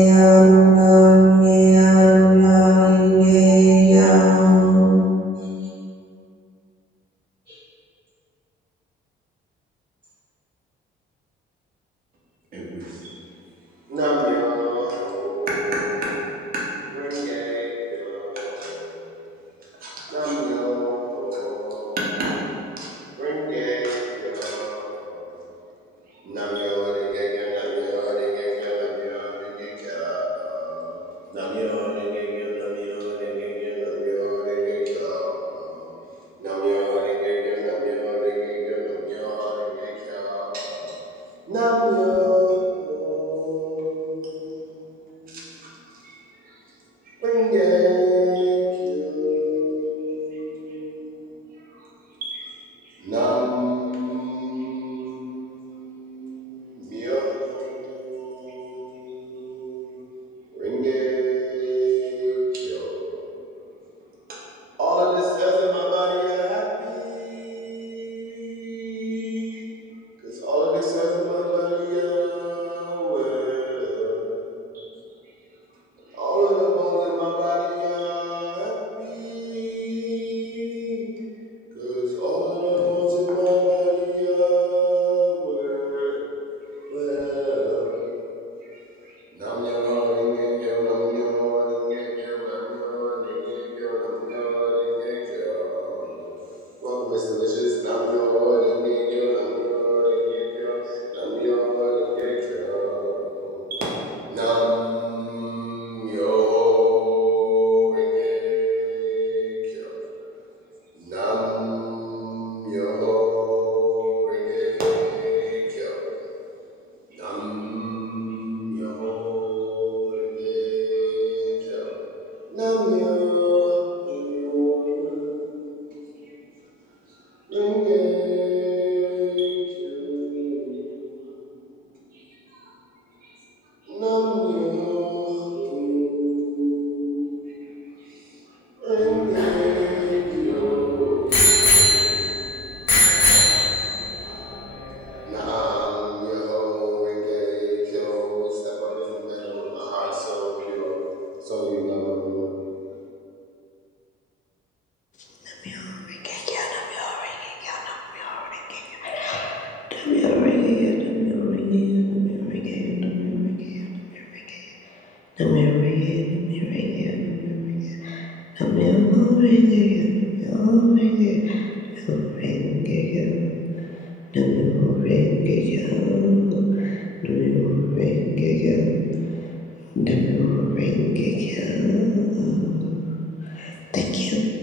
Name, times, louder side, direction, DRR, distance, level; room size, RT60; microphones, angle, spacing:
voice 1, 0.0-5.0, right 1 dB, 10° right, -10 dB, 0.8 m, -13 dB
voice 2, 12.5-13.1 13.9-16.1 16.5-16.6 16.9-19.0 19.8-22.3 22.8-22.9 23.2-25.3 26.2-31.0 31.3-36.0 36.4-41.0 41.5-45.7 46.0-46.1 46.5-46.6 47.0-51.3 52.2-52.4 52.8-60.0 60.5-63.2 64.3-64.4 64.8-69.7 70.2-74.8 76.1-81.0 81.7-86.2 86.9-88.3 88.7-88.8 89.0-96.4 96.8-103.9 104.3-109.9 110.9-116.1 117.1-122.0 122.5-126.3 127.5-131.6 132.1-132.2 132.5-132.7 133.2-133.3 133.9-137.6 138.0-138.2 138.8-143.4 145.3-151.0 151.4-152.4, equal, 45° right, -4 dB, 0.6 m, -25 dB
Bicycle bell, 139.0-140.7 141.3-142.5 142.9-144.1 144.9-145.0, left 1 dB, 85° left, 0.6 m, -18 dB
voice 3, 155.4-170.1 170.4-179.5 179.9-183.1 183.4-184.4, left 2 dB, 40° left, 1 dB, 0.4 m, -22 dB
2.4 x 2.1 x 3.1 m, 2.4 s
cardioid pair, 90°, 20 cm